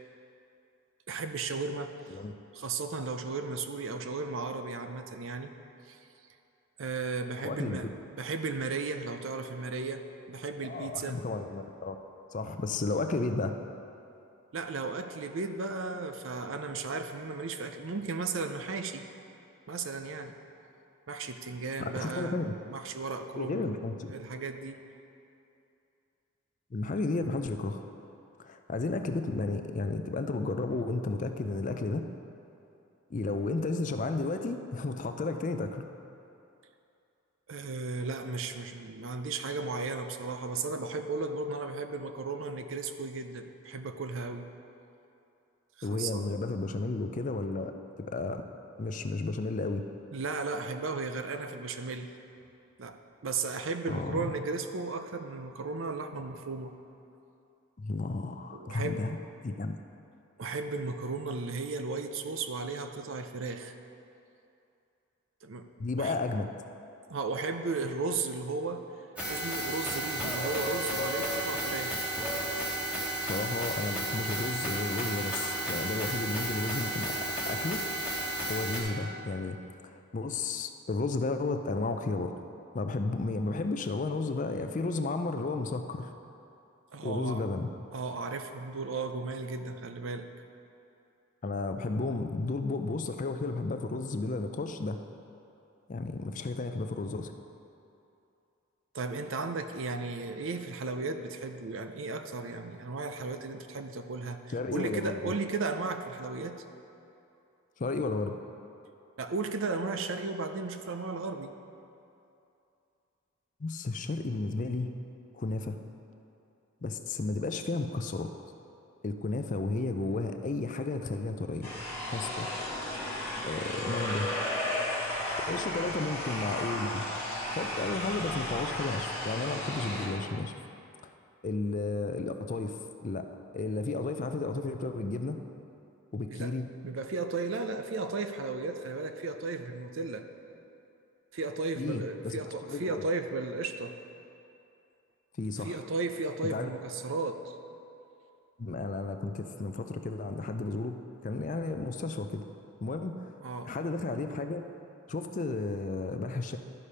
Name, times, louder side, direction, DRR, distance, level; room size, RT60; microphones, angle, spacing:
voice 1, 1.1-1.9 2.5-5.5 5.9-6.0 6.8-10.0 10.3-11.2 14.5-19.0 19.7-20.4 21.1-23.7 24.1-24.8 37.5-44.5 45.8-46.3 50.1-52.1 52.8-56.7 58.5-59.0 60.4-63.7 65.4-65.7 66.0-66.2 67.1-68.8 69.3-72.1 86.9-87.5 87.9-90.3 98.9-106.6 109.2-111.5 136.2-136.5 136.8-140.2 141.3-143.9 145.6-147.6 153.4-153.7, right 3 dB, 70° right, 7 dB, 0.5 m, -35 dB
voice 2, 7.4-7.9 10.6-12.0 12.3-13.6 21.8-22.6 23.4-24.1 26.7-27.8 28.4-32.1 33.1-35.8 45.8-48.4 48.8-49.9 53.9-54.3 57.8-59.2 59.4-59.8 65.8-66.5 73.2-77.8 78.5-79.6 79.8-82.3 82.7-86.1 87.0-87.7 91.4-95.0 95.9-97.3 104.5-105.3 107.8-108.4 113.6-114.9 115.3-115.8 116.8-118.3 119.0-121.7 122.1-122.6 123.4-124.3 125.5-127.1 127.5-130.6 131.0-131.1 131.4-133.3 133.5-135.4 136.1-136.7 141.8-142.3 142.6-143.1 145.4-145.8 146.4-146.7 148.6-152.4 152.8-153.3 153.6-154.6 155.1-156.6, left 3 dB, 40° left, 7 dB, 0.4 m, -33 dB
sound 1, 69.2-78.8, right 1 dB, 5° right, 1.6 m, -33 dB
sound 2, 121.6-130.1, left 1 dB, 10° left, 2.0 m, -34 dB
12.0 x 5.0 x 5.5 m, 2.7 s
head